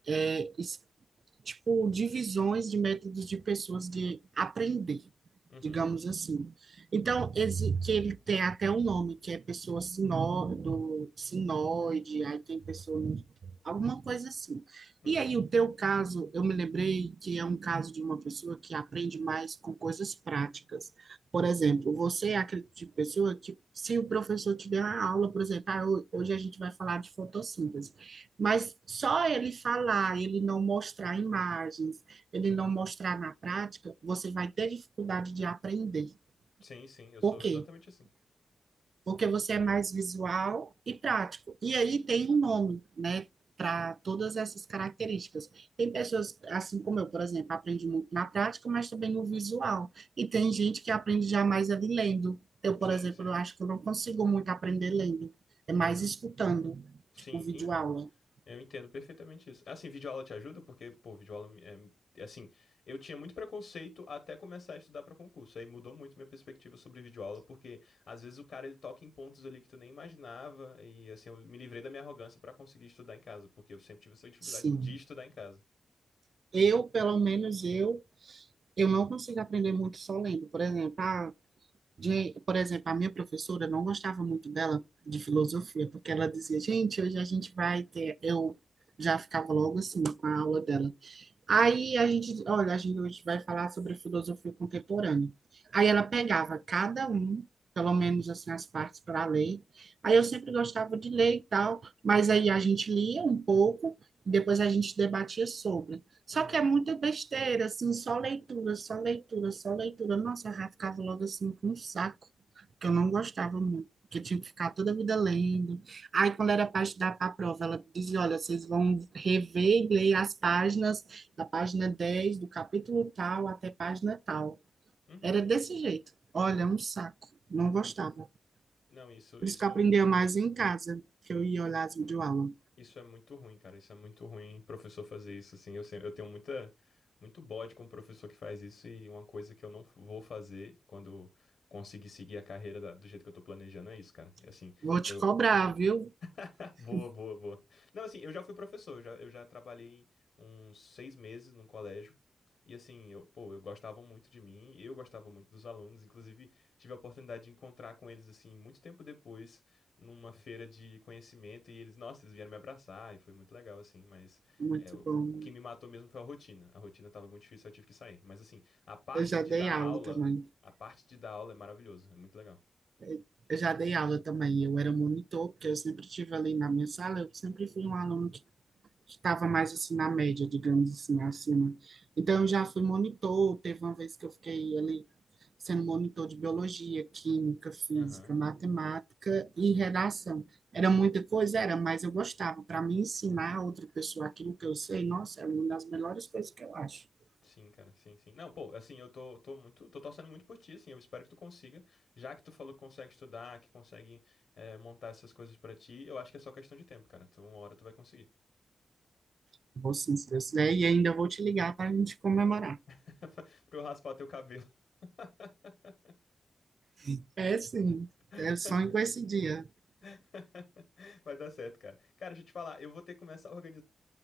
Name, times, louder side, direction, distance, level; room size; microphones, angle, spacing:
voice 1, 0.1-0.8 1.5-5.0 5.6-13.2 13.6-20.9 21.3-36.1 37.2-37.6 39.1-43.3 43.6-52.4 52.6-55.3 55.7-56.9 57.3-58.1 74.4-74.9 76.5-78.4 78.8-81.3 82.0-88.5 89.0-95.3 95.7-97.5 97.8-103.9 104.3-106.0 106.3-112.1 112.8-113.9 114.1-124.6 125.2-126.0 126.3-127.1 127.5-128.3 129.4-131.0 131.3-132.5 144.8-146.1 146.9-147.0 164.6-165.5 169.1-170.4 173.0-173.2 173.5-178.4 179.2-185.0 185.7-190.5 190.7-197.0 209.8-212.8 217.0-218.1 218.4-219.7, right 5 dB, 55° right, 0.3 m, -31 dB
voice 2, 5.5-5.9 15.0-15.4 36.6-38.0 52.8-53.3 55.8-56.1 57.1-57.7 58.5-61.9 62.1-75.6 106.3-106.7 125.1-125.4 128.9-129.8 132.8-145.2 146.4-150.0 150.4-152.1 152.7-165.0 165.4-170.2 170.6-172.6 187.9-188.3 197.4-208.2 213.1-214.7 215.2-216.1 218.3-218.7 220.0-220.6 221.0-223.8, left 4 dB, 70° left, 1.1 m, -47 dB
7.6 x 5.8 x 2.3 m
wide cardioid pair, 100°, 0 cm